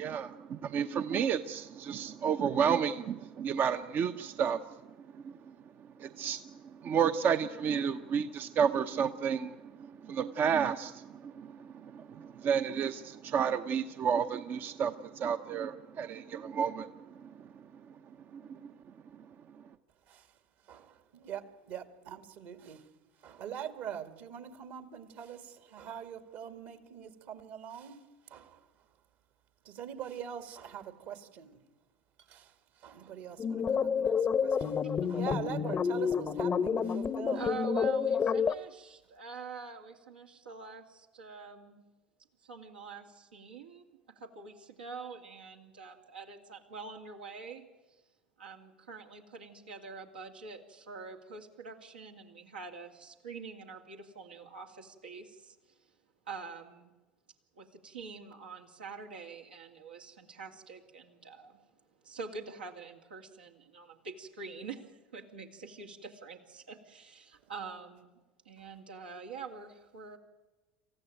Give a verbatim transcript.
Yeah, I mean, for me, it's just overwhelming the amount of new stuff. It's more exciting for me to rediscover something from the past than it is to try to weed through all the new stuff that's out there at any given moment. Yep, yep, absolutely. Allegra, do you want to come up and tell us how your filmmaking is coming along? Does anybody else have a question? Anybody else want to come up and ask a question? Yeah, Allegra, tell us what's happening with your film. Uh, well, we finished. Uh, we finished the last um, filming the last scene a couple weeks ago, and um, the edit's well underway. I'm currently putting together a budget for post-production, and we had a screening in our beautiful new office space um, with the team on Saturday, and it was fantastic and uh, so good to have it in person and on a big screen. It makes a huge difference. um, and uh, yeah, we're we're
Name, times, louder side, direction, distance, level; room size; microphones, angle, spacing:
voice 1, 0.0-4.6 5.1-5.3 6.0-17.5 18.3-18.7, right 7 dB, 40° right, 0.9 m, -31 dB
voice 2, 21.1-22.8 23.2-25.4 25.7-28.0 28.3-28.5 29.7-31.5 32.3-32.4 32.8-34.7 35.1-37.4, right 9 dB, 60° right, 2.2 m, -43 dB
voice 3, 32.9-33.4 34.8-35.1 37.3-41.8 42.4-43.9 44.2-47.6 48.4-55.6 56.3-56.9 57.6-61.6 62.0-68.2 68.4-70.2, right 5 dB, 85° right, 2.6 m, -45 dB
sound 1, 33.4-38.5, left 6 dB, 30° left, 0.9 m, -29 dB
27.5 x 15.0 x 9.1 m
hypercardioid pair, 75°, 5 cm